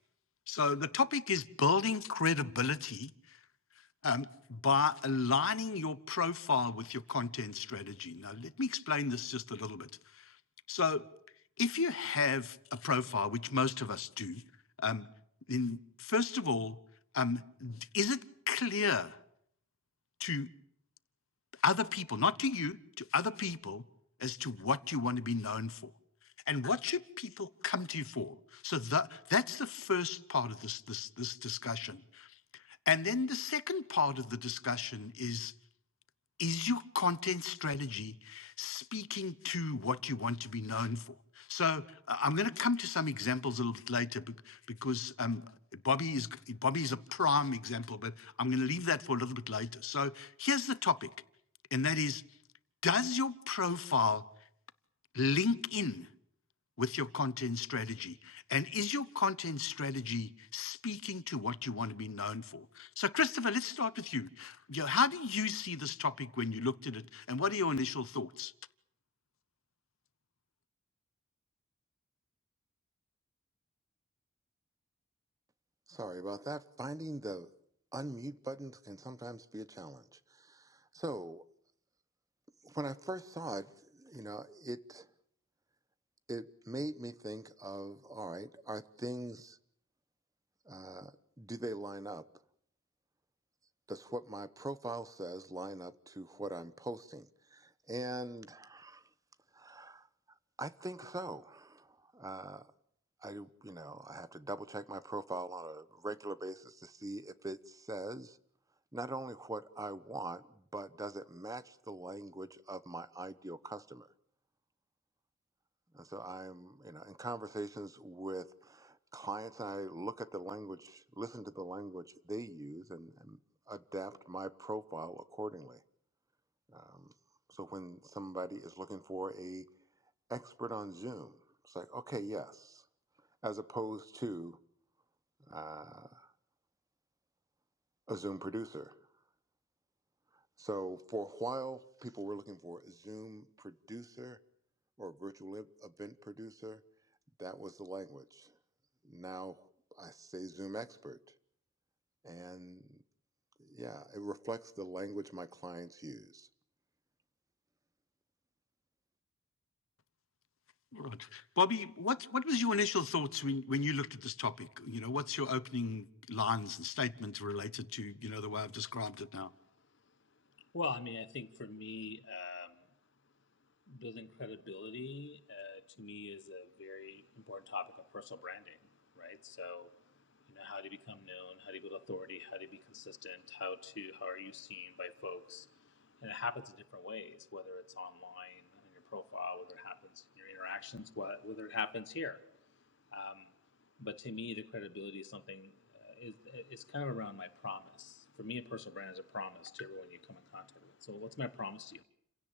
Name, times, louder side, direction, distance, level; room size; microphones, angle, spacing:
voice 1, 0.5-3.1 4.0-9.9 10.2-10.3 10.7-11.0 11.6-14.4 14.8-15.1 15.5-16.8 17.1-19.2 20.2-20.5 21.6-23.8 24.2-25.9 26.5-32.3 32.9-35.5 36.4-51.1 51.7-52.2 52.8-54.2 55.1-56.1 56.8-68.5 160.9-169.5, left 5 dB, 85° left, 1.0 m, -33 dB
voice 2, 75.9-77.5 77.9-81.4 82.6-85.1 86.3-89.6 90.6-92.3 93.9-99.0 99.5-100.1 100.6-102.7 103.2-108.4 108.9-114.1 115.9-123.4 123.7-125.8 126.7-127.1 127.5-129.7 130.3-132.8 133.4-134.6 135.5-136.3 138.1-139.0 140.6-144.4 145.0-146.8 147.4-148.5 149.0-151.2 152.2-153.0 153.6-156.5, right 1 dB, 15° right, 1.0 m, -43 dB
voice 3, 170.7-172.8 173.9-178.8 179.2-179.9 180.5-192.4 193.1-193.5 194.0-202.0, left 4 dB, 60° left, 1.1 m, -43 dB
29.5 x 17.0 x 9.0 m
head